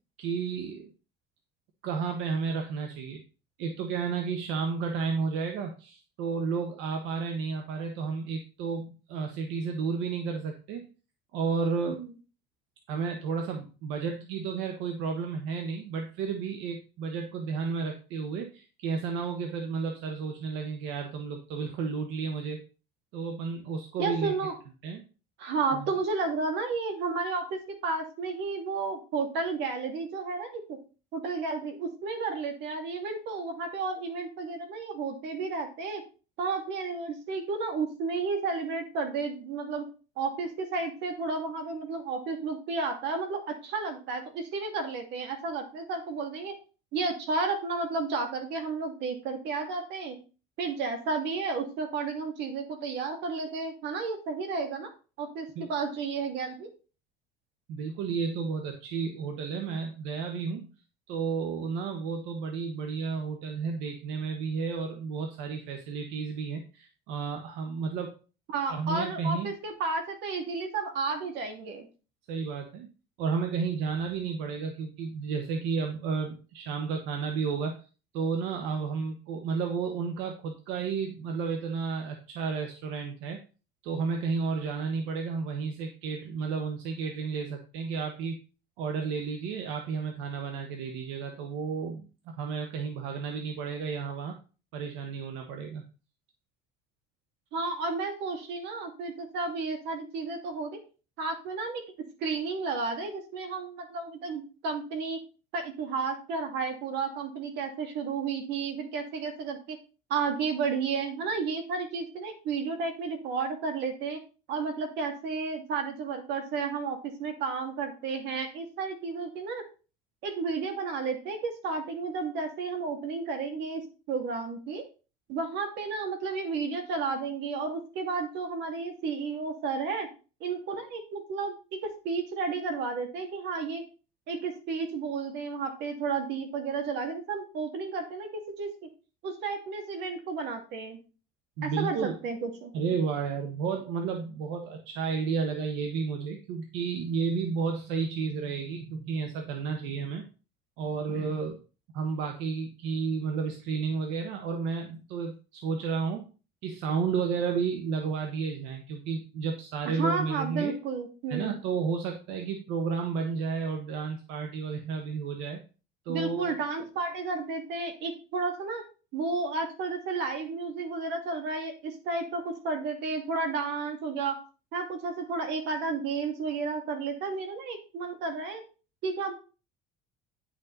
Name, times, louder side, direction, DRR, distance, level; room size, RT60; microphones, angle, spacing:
voice 1, 0.2-0.9 1.8-3.2 3.6-10.8 11.3-12.0 12.9-22.6 23.1-24.3 24.8-25.0 25.7-25.9 55.5-55.7 57.7-60.7 61.1-68.2 68.7-69.5 72.3-72.9 73.2-77.8 78.1-83.4 83.8-88.4 88.8-94.4 94.7-95.8 141.6-142.1 142.7-150.2 150.8-151.6 151.9-156.2 156.6-160.8 161.3-165.6 166.0-166.5, right 5 dB, 90° right, 4 dB, 1.4 m, -32 dB
voice 2, 24.0-24.5 25.4-30.8 31.1-36.0 36.4-39.9 40.2-46.6 46.9-50.2 50.6-54.9 55.2-56.7 68.5-71.9 97.5-100.8 101.2-101.8 102.2-105.2 105.5-109.8 110.1-114.2 114.5-119.6 120.2-123.8 124.1-124.8 125.3-130.1 130.4-133.8 134.3-138.7 139.2-141.0 141.6-142.7 159.9-161.6 166.1-168.8 169.1-174.4 174.7-178.6 179.0-179.3, right 4 dB, 70° right, 5 dB, 2.5 m, -32 dB
10.0 x 6.5 x 4.1 m, 0.34 s
cardioid pair, 130°, 19 cm